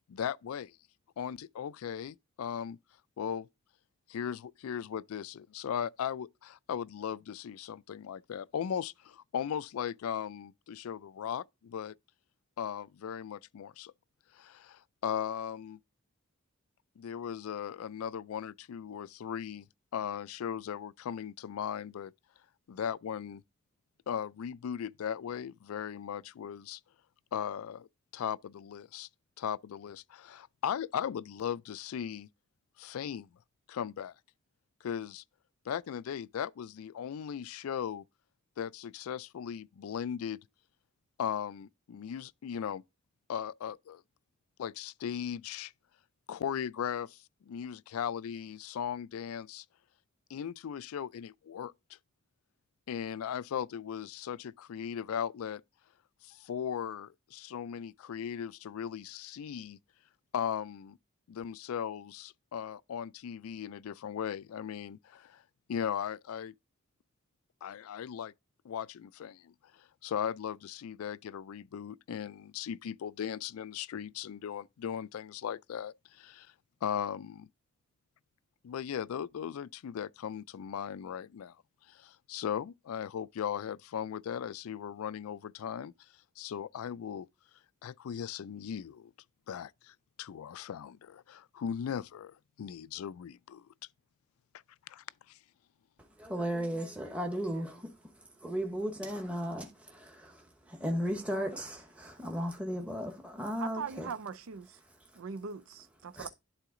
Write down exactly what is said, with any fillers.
that way. On t- okay, um, well, here's here's what this is. So I, I would I would love to see something like that, almost almost like um, the show The Rock, but uh, very much more so. Um, there was a, another one or two or three uh, shows that were coming to mind, but that one uh, rebooted that way very much was uh, top of the list. Top of the list. I, I would love to see Fame come back, because back in the day, that was the only show that successfully blended um, music, you know, uh, uh, like stage choreograph, musicality, song, dance into a show, and it worked. And I felt it was such a creative outlet for so many creatives to really see um, themselves uh, on T V in a different way. I mean, you know, I I I, I like watching Fame, so I'd love to see that get a reboot and see people dancing in the streets and doing doing things like that. Um, but yeah, those those are two that come to mind right now. So I hope y'all had fun with that. I see we're running over time, so I will acquiesce and yield back to our founder, who never needs a reboot. Hilarious. I do reboots and uh, and restarts. I'm all for the above. I thought you Okay. have more shoes. Reboots. That's what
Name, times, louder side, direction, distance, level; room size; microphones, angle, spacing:
voice 1, 0.1-0.8 1.2-2.8 3.2-3.5 4.1-11.9 12.6-13.9 14.3-15.8 17.0-19.7 19.9-22.1 22.7-23.4 24.1-26.8 27.3-27.9 28.1-29.1 29.4-32.3 32.8-33.3 33.7-34.1 34.8-35.2 35.7-38.0 38.6-40.4 41.2-42.8 43.3-44.0 44.6-45.7 46.3-49.6 50.3-51.7 52.9-55.6 56.2-59.8 60.3-61.0 61.3-65.4 65.7-66.5 67.6-68.3 68.6-69.5 70.0-76.5 76.8-77.5 78.6-81.6 81.9-85.9 86.4-87.3 87.8-89.1 89.5-93.7 94.9-95.4, left 8 dB, 90° left, 0.4 m, -38 dB
voice 2, 96.2-104.1 106.2-106.3, equal, 5° right, 1.0 m, -36 dB
voice 3, 103.6-104.8 105.2-106.3, right 6 dB, 75° right, 0.5 m, -40 dB
11.5 x 3.8 x 3.7 m
head